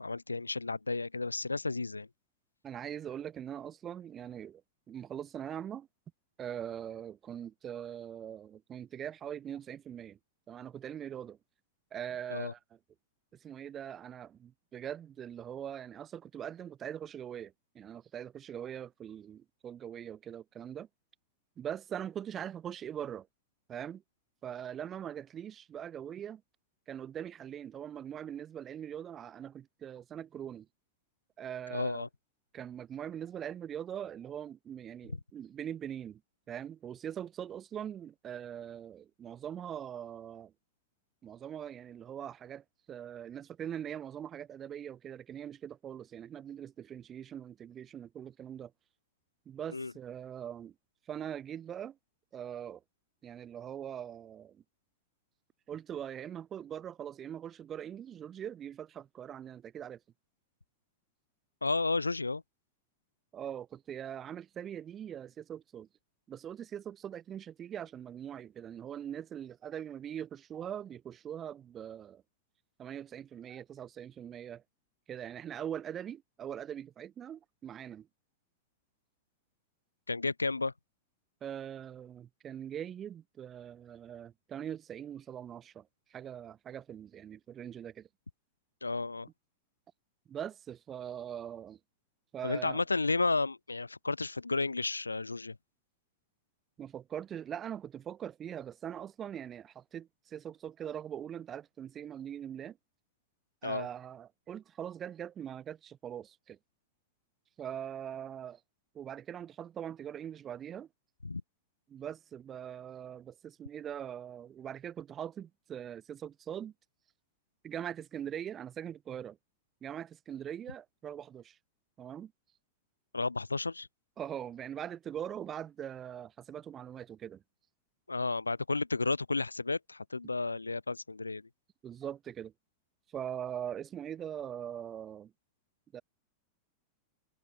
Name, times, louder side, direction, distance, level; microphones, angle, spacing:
voice 1, 0.0-2.1 12.3-12.5 31.7-32.1 49.7-49.9 61.6-62.4 80.1-80.7 88.8-89.3 92.4-95.5 103.6-103.9 111.2-111.4 123.1-123.9 128.1-131.4, left 3 dB, 80° left, 0.9 m, -32 dB
voice 2, 2.6-4.6 4.9-5.9 6.4-10.2 10.5-11.4 11.9-12.8 13.4-20.9 21.6-23.3 23.7-24.0 24.4-26.4 26.9-30.7 31.4-32.1 32.5-36.2 36.5-40.5 41.2-48.7 49.5-50.7 51.1-52.0 52.3-52.8 53.2-54.6 55.7-60.0 63.3-65.9 66.3-72.2 72.8-74.6 75.1-78.1 81.4-88.1 90.3-91.8 92.3-92.8 96.8-102.8 103.6-106.6 107.6-108.6 108.9-110.9 111.9-116.7 117.6-119.4 119.8-121.6 122.0-122.3 124.2-127.4 131.8-132.5 133.1-135.3 135.9-136.0, right 9 dB, 25° right, 2.2 m, -42 dB
figure-of-eight pair, 90°, 0 cm